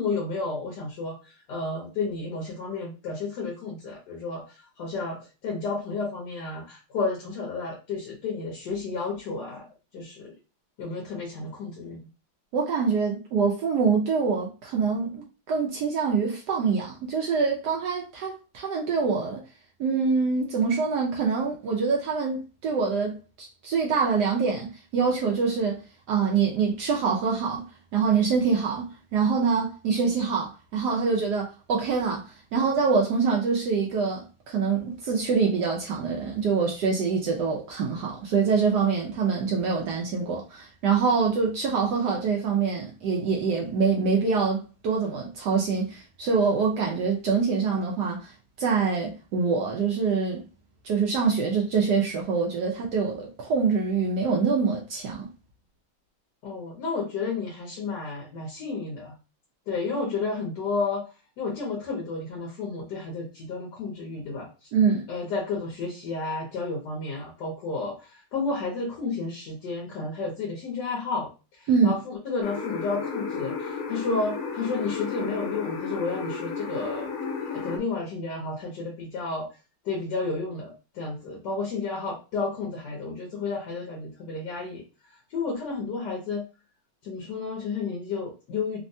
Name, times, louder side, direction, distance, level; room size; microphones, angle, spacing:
voice 1, 0.0-9.6 9.9-10.3 10.8-12.0 56.4-59.2 59.7-61.1 61.4-64.7 65.1-77.1 77.5-79.5 79.8-84.8 85.3-86.5 87.0-88.8, left 4 dB, 65° left, 1.2 m, -32 dB
voice 2, 12.5-19.4 19.8-25.8 26.1-27.7 27.9-48.3 48.6-50.4 50.8-55.3 64.7-65.0 71.7-71.9, right 5 dB, 85° right, 0.9 m, -25 dB
sound 1, 72.4-77.8, left 5 dB, 90° left, 0.8 m, -33 dB
3.4 x 2.1 x 2.6 m
omnidirectional pair, 2.3 m